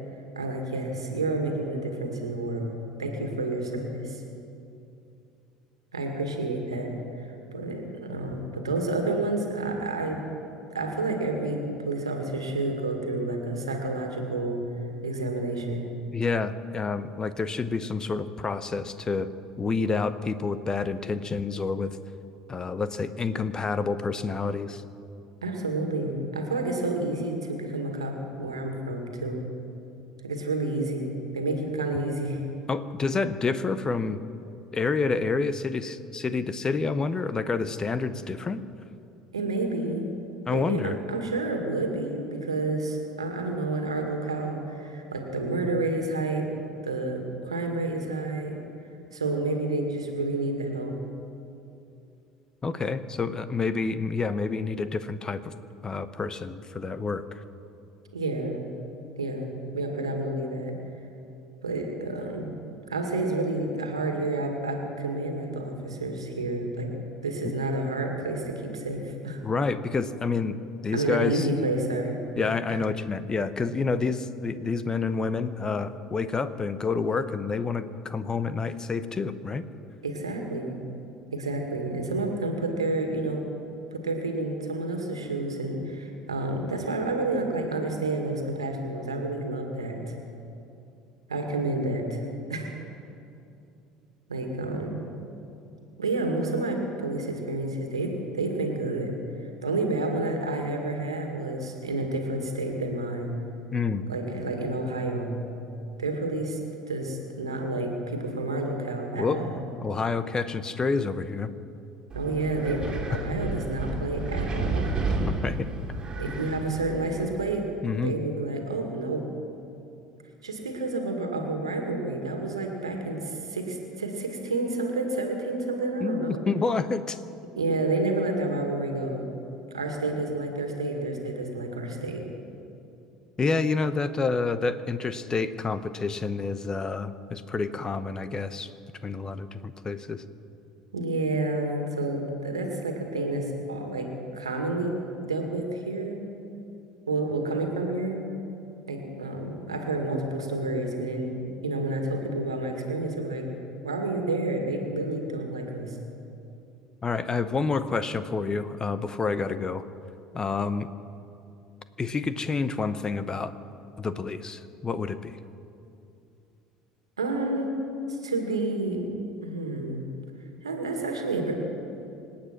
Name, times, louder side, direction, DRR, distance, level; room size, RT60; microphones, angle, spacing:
voice 1, 0.3-4.2 5.9-6.9 7.2-10.2 10.7-14.6 15.0-15.9 25.4-29.4 30.2-32.4 39.3-40.1 40.5-46.5 46.8-48.6 49.1-50.9 58.1-58.6 59.2-59.5 59.7-60.8 61.6-62.5 62.9-66.9 67.2-69.4 70.9-72.2 72.7-72.8 80.0-80.8 81.3-83.4 83.9-90.2 91.3-92.2 92.5-92.7 94.3-95.0 96.0-99.1 99.6-103.3 104.1-105.4 106.0-106.6 106.9-109.6 112.1-114.9 116.2-117.7 117.9-119.2 120.4-126.4 127.6-129.2 129.7-132.2 140.9-146.2 147.1-148.2 148.9-153.5 153.8-156.0 167.2-167.8 168.1-169.1 169.4-170.0 170.6-171.6, right 2 dB, 85° right, 3 dB, 2.0 m, -29 dB
voice 2, 16.1-19.3 19.6-22.0 22.5-24.8 32.7-34.2 34.7-38.6 40.5-41.0 52.6-55.5 55.8-57.2 69.4-70.6 70.8-71.5 72.4-79.6 103.7-104.1 109.1-109.4 109.8-111.5 115.3-115.7 117.8-118.1 126.0-127.2 133.4-138.7 139.0-140.2 157.0-159.8 160.3-160.9 162.0-163.5 164.0-165.4, left 4 dB, 25° left, 13 dB, 0.9 m, -28 dB
Wind, 112.1-117.4, right 3 dB, 30° right, 2.9 m, -31 dB
26.0 x 8.8 x 6.0 m, 2.6 s
figure-of-eight pair, 65°, 3 cm